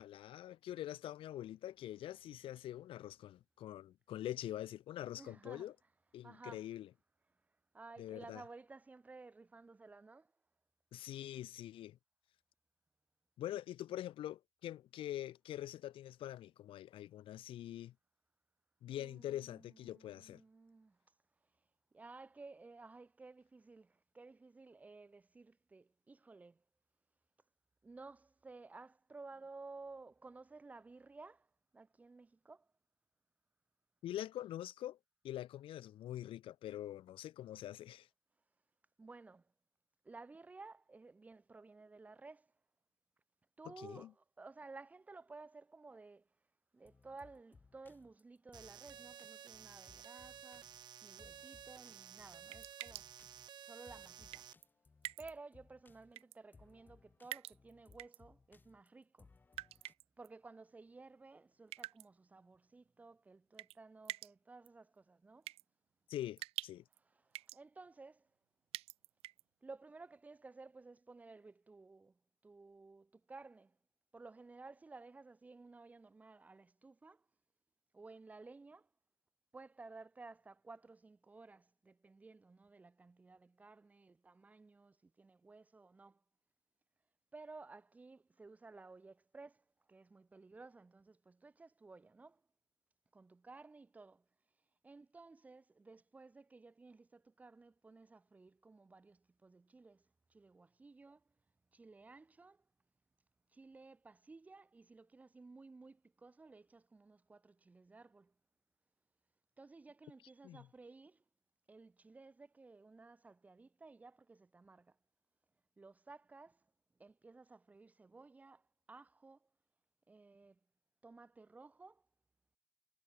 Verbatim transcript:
Ojalá que hubiera estado mi abuelita, que ella sí se hace un arroz con, con, con leche, iba a decir, un arroz con pollo, Ajá. increíble, Ay, de que las verdad. abuelitas siempre rifándosela, ¿no? Sí, sí. Bueno, y tú, por ejemplo, ¿qué, qué, qué receta tienes para mí? Como hay alguna así bien interesante que yo pueda hacer. Mm, ay, qué, eh, ay, qué difícil, qué difícil eh, decirte. Híjole, no sé, ¿has probado, conoces la birria aquí en México? Y la conozco y la comida es muy rica, pero no sé cómo se hace. Bueno, la birria eh, viene- proviene de la res. Tú, Ok, o sea, la gente lo puede hacer como de, de todo, el, todo el muslito de la res, ¿no? Que no tiene nada de grasa, ni huesito, ni nada, ¿no? Es como solo la masita. Pero yo personalmente te recomiendo que todo lo que tiene hueso es más rico. Porque cuando se hierve, suelta como su saborcito, que el tuétano, que todas esas cosas, ¿no? sí, sí, Entonces, lo primero que tienes que hacer pues es poner a hervir tu, tu, tu carne. Por lo general, si la dejas así en una olla normal a la estufa o en la leña, puede tardarte hasta cuatro o cinco horas, dependiendo, ¿no? De la cantidad de carne, el tamaño, si tiene hueso o no. Pero aquí se usa la olla express, que es muy peligrosa. Entonces, pues tú echas tu olla, ¿no? Con tu carne y todo. Entonces, después de que ya tienes lista tu carne, pones a freír como varios tipos de chiles. Chile guajillo, chile ancho, chile pasilla y si lo quieres así muy muy picoso le echas como unos cuatro chiles de árbol. Entonces ya que lo empiezas a ok, freír, el chile es de que una salteadita y ya porque se te amarga. Lo sacas, empiezas a freír cebolla, ajo, eh, tomate rojo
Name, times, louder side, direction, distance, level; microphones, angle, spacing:
voice 1, 0.0-5.7 6.1-6.9 8.0-8.4 10.9-12.0 13.4-17.9 18.8-20.4 34.0-35.0 35.2-38.1 43.6-44.1 66.1-66.8 110.4-110.7, left 12 dB, 60° left, 1.5 m, -44 dB
voice 2, 5.1-5.7 6.2-6.7 7.7-10.3 18.9-21.0 21.9-26.6 27.8-31.5 31.7-32.7 39.0-39.5 40.0-42.5 43.6-46.3 46.7-50.7 51.0-53.1 53.6-54.5 55.2-59.3 60.2-65.5 67.1-68.3 69.6-73.8 74.1-77.3 77.9-78.9 79.5-86.2 87.3-92.4 93.1-94.3 94.8-101.2 101.7-102.6 103.5-108.3 109.6-111.2 111.7-115.0 115.8-116.6 117.0-119.5 120.1-120.6 121.0-122.1, right 3 dB, 15° right, 1.7 m, -56 dB
sound 1, 46.8-59.9, left 4 dB, 20° left, 2.8 m, -65 dB
sound 2, 48.5-54.5, right 10 dB, 45° right, 2.4 m, -54 dB
sound 3, 52.5-53.3 54.3-54.7 55.0-55.3 56.2-56.4 57.3-58.2 59.5-60.3 61.7-62.1 63.6-63.8 64.1-64.3 64.7-64.8 65.5-65.6 66.4-67.0 67.3-67.6 68.7-69.4, right 16 dB, 75° right, 0.3 m, -46 dB
cardioid pair, 180°, 10 cm